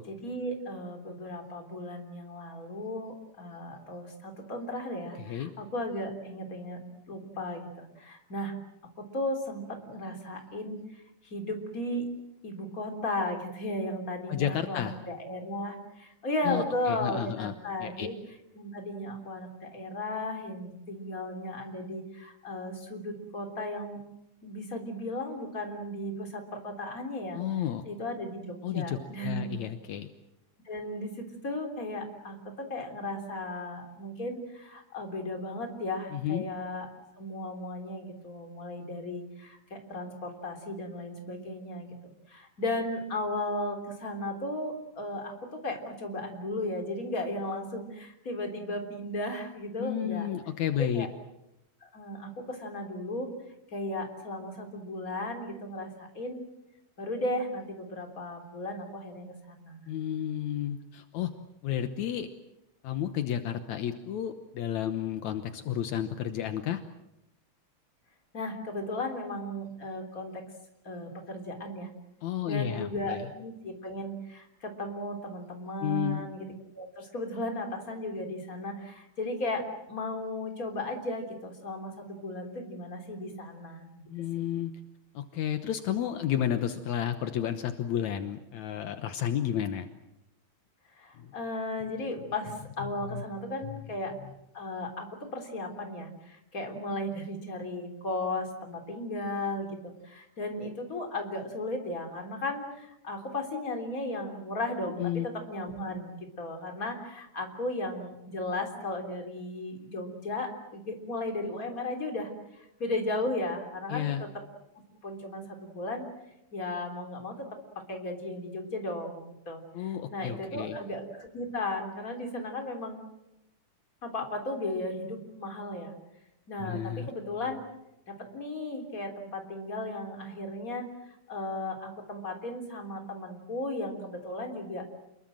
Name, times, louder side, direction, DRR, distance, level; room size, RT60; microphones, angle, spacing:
voice 1, 0.1-6.8 7.1-8.5 9.0-12.1 12.4-18.1 18.5-24.0 24.4-27.4 27.8-29.5 30.7-36.9 37.2-41.9 42.3-50.3 50.7-51.1 51.8-53.3 53.7-56.5 57.0-59.8 68.3-70.4 70.8-71.9 72.4-76.5 76.7-84.0 84.4-84.5 91.0-94.1 94.5-114.3 115.0-116.1 116.5-117.5 117.9-123.0 124.0-125.9 126.5-127.6 128.1-130.9 131.3-134.8, left 1 dB, 30° left, 4 dB, 3.7 m, -35 dB
voice 2, 14.3-15.0 16.4-17.5 17.8-18.1 27.3-27.9 28.6-30.1 36.1-36.4 49.8-51.1 59.9-61.3 61.6-62.3 62.8-66.8 72.2-73.3 75.8-76.2 84.1-84.7 85.1-89.9 91.2-91.3 92.8-93.2 93.6-93.8 105.0-105.3 113.9-114.2 119.7-120.8 126.6-127.1, left 10 dB, 75° left, 8 dB, 2.4 m, -32 dB
28.5 x 22.0 x 7.6 m, 0.88 s
omnidirectional pair, 3.4 m